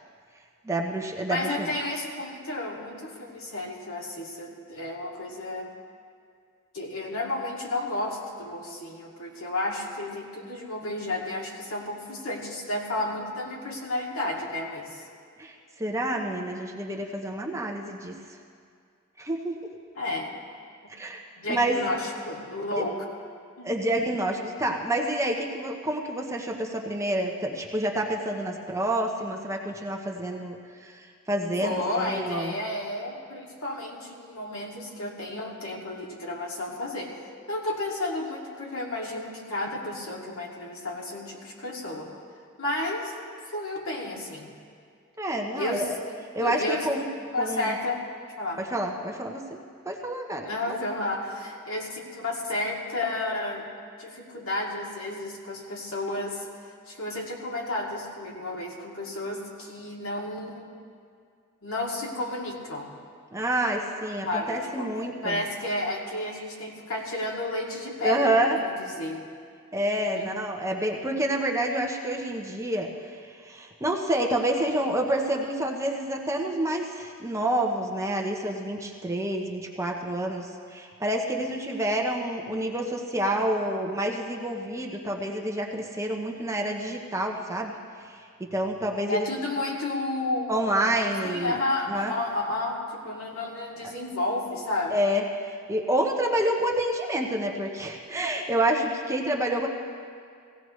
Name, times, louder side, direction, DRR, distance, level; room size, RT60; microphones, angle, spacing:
voice 1, 0.6-1.7 15.4-18.1 19.2-19.6 21.0-21.2 21.5-21.8 22.8-22.9 23.6-32.5 45.2-46.0 46.3-47.1 47.4-47.7 48.6-49.6 49.8-50.8 63.3-65.4 68.0-68.6 69.7-87.7 88.5-89.3 90.5-91.6 91.9-92.1 93.8-93.9 94.9-99.7, right 1 dB, 15° right, 1 dB, 0.9 m, -28 dB
voice 2, 1.3-5.7 6.7-15.0 19.9-20.3 21.4-23.0 23.6-23.8 31.6-37.2 37.5-42.1 42.6-44.5 45.6-45.9 46.4-46.9 47.3-48.0 48.4-48.6 50.4-53.7 54.0-56.5 56.9-60.7 61.6-62.9 64.2-64.9 65.2-69.2 70.0-70.4 89.1-90.5 91.2-94.9, left 2 dB, 70° left, -2 dB, 2.4 m, -32 dB
18.5 x 16.5 x 3.2 m, 2.2 s
head